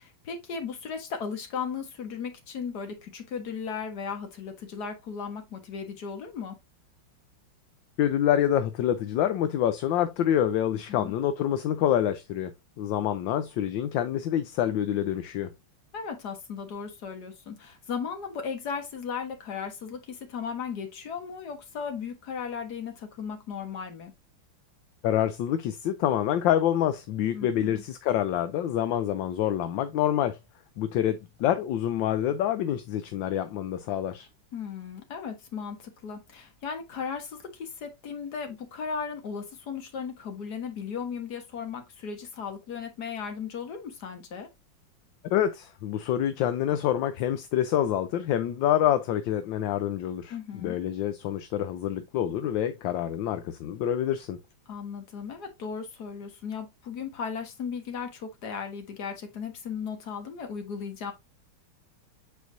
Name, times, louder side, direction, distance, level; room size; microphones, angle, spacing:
voice 1, 0.0-6.5 10.9-11.2 15.9-24.1 27.3-27.8 34.5-44.5 50.3-50.8 54.7-61.1, left 6 dB, 55° left, 1.9 m, -36 dB
voice 2, 8.0-15.5 25.0-30.4 30.8-34.3 45.3-54.4, left 11 dB, 70° left, 1.3 m, -27 dB
8.3 x 4.4 x 2.6 m
omnidirectional pair, 2.3 m